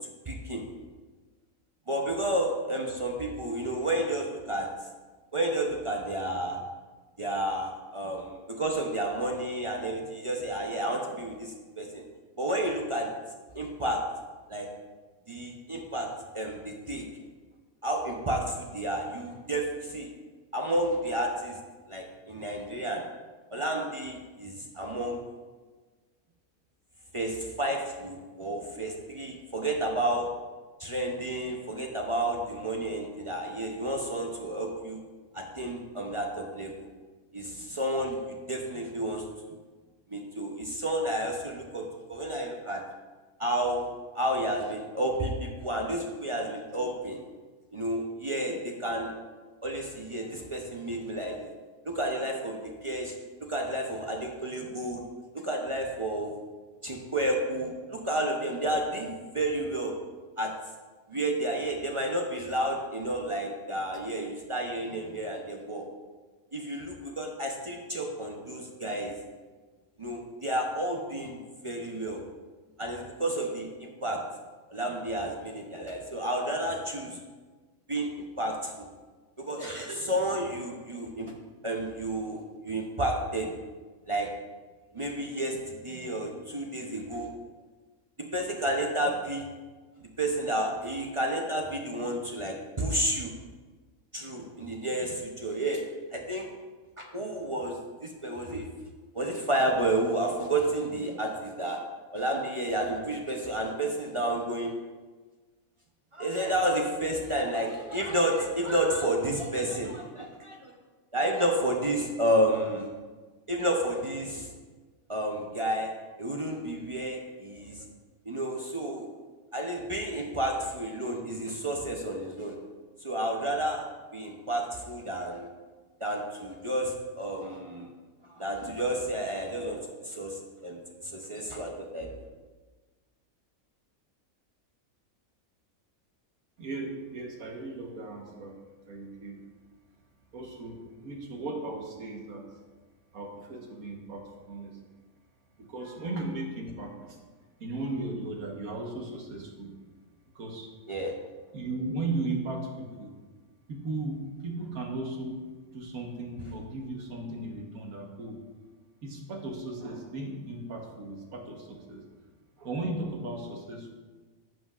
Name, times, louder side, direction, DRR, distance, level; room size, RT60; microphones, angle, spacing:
voice 1, 0.0-0.6 1.9-4.7 5.3-6.6 7.2-12.0 12.4-13.1 13.5-14.0 14.5-14.7 15.3-17.1 17.8-20.1 20.5-21.6 21.9-23.0 23.5-25.2 27.1-30.3 30.8-35.0 35.3-36.9 37.3-38.2 38.5-39.2 40.1-42.8 43.4-43.9 44.1-47.2 47.7-49.1 49.6-51.5 51.8-53.1 53.5-55.0 55.3-56.3 56.8-60.0 60.4-60.5 61.1-65.8 66.5-69.1 70.0-72.2 72.8-74.2 74.7-77.2 77.9-78.9 79.4-81.3 81.6-83.5 84.1-84.3 84.9-87.3 88.2-89.4 90.2-93.3 94.1-95.8 96.1-96.5 97.0-98.7 99.1-101.8 102.1-104.7 106.1-110.7 111.1-112.9 113.5-114.5 115.1-115.9 116.2-117.9 118.2-119.1 119.5-122.6 123.0-123.8 124.1-125.5 126.0-127.9 128.3-132.3 150.9-151.1, right 1 dB, 30° right, 1 dB, 0.6 m, -31 dB
voice 2, 136.6-138.5 138.9-139.4 140.3-142.4 143.1-144.8 145.6-147.2 147.6-149.7 150.3-150.7 151.5-153.1 153.7-155.4 155.7-158.4 159.0-162.0 162.6-163.9, right 2 dB, 90° right, 1 dB, 1.6 m, -36 dB
11.0 x 7.8 x 2.4 m, 1.3 s
omnidirectional pair, 1.5 m